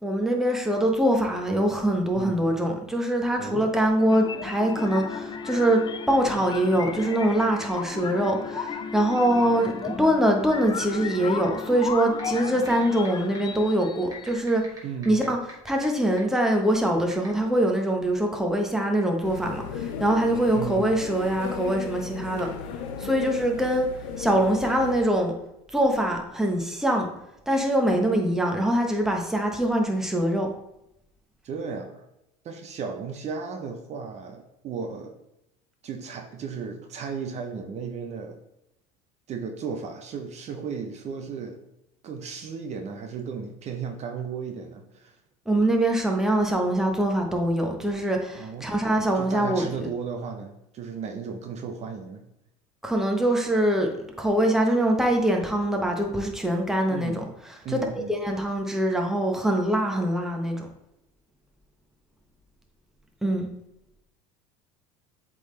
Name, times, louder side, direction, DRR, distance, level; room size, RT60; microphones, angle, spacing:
voice 1, 0.0-5.8 6.1-14.6 15.0-15.4 15.6-22.5 23.0-23.9 24.2-25.3 25.7-27.1 27.5-30.5 45.5-49.9 52.8-53.9 54.2-57.2 57.7-60.7 63.2-63.5, right 1 dB, 5° right, 1 dB, 1.1 m, -23 dB
voice 2, 2.1-2.6 3.4-3.7 14.8-15.2 20.5-21.0 27.9-28.2 31.4-32.1 32.4-35.2 35.8-38.4 39.3-41.6 42.0-45.2 48.3-48.7 49.1-52.2 56.9-57.2 57.6-58.2, right 6 dB, 40° right, 4 dB, 0.7 m, -35 dB
sound 1, 4.1-14.7, left 6 dB, 25° left, 0.6 m, -35 dB
sound 2, 12.2-12.3 12.7-13.1 13.3-13.4 14.1-15.8 16.2-16.3 17.1-17.3, right 3 dB, 20° right, 2.1 m, -43 dB
sound 3, 19.2-25.0, left 6 dB, 70° left, 0.8 m, -36 dB
7.7 x 3.8 x 3.3 m, 0.85 s
supercardioid pair, 110°, 17 cm